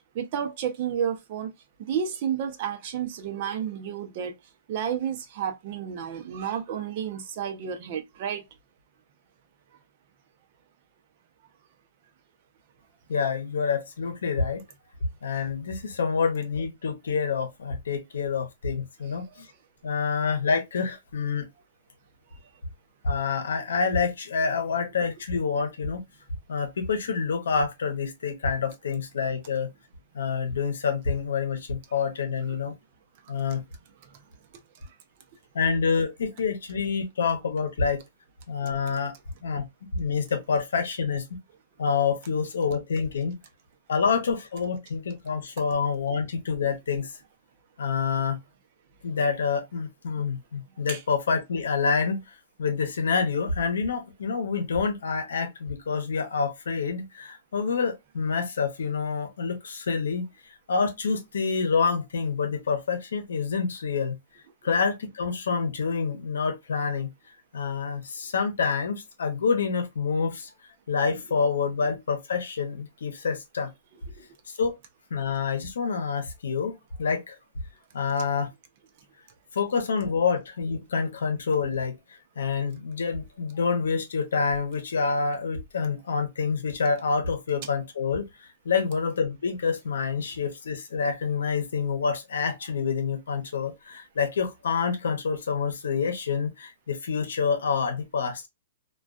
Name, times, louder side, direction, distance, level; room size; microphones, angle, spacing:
voice 1, 0.1-1.5 1.8-4.3 4.7-8.4 19.3-19.4 33.3-33.4 34.1-34.2 34.7-34.9 50.1-50.2 50.9-51.0 64.6-64.7 74.2-74.3, right 8 dB, 45° right, 0.5 m, -31 dB
voice 2, 13.1-14.6 15.2-19.5 19.8-21.5 23.0-26.0 26.5-29.7 30.1-32.7 33.3-33.6 35.5-38.0 38.5-39.1 39.4-39.7 39.9-41.2 41.8-43.4 43.9-47.1 47.8-48.4 49.0-67.1 67.5-70.5 70.9-73.7 74.5-74.7 75.1-77.4 77.9-78.5 79.5-82.0 82.4-98.5, left 5 dB, 90° left, 0.7 m, -27 dB
2.3 x 2.2 x 2.4 m
hypercardioid pair, 150°, 0 cm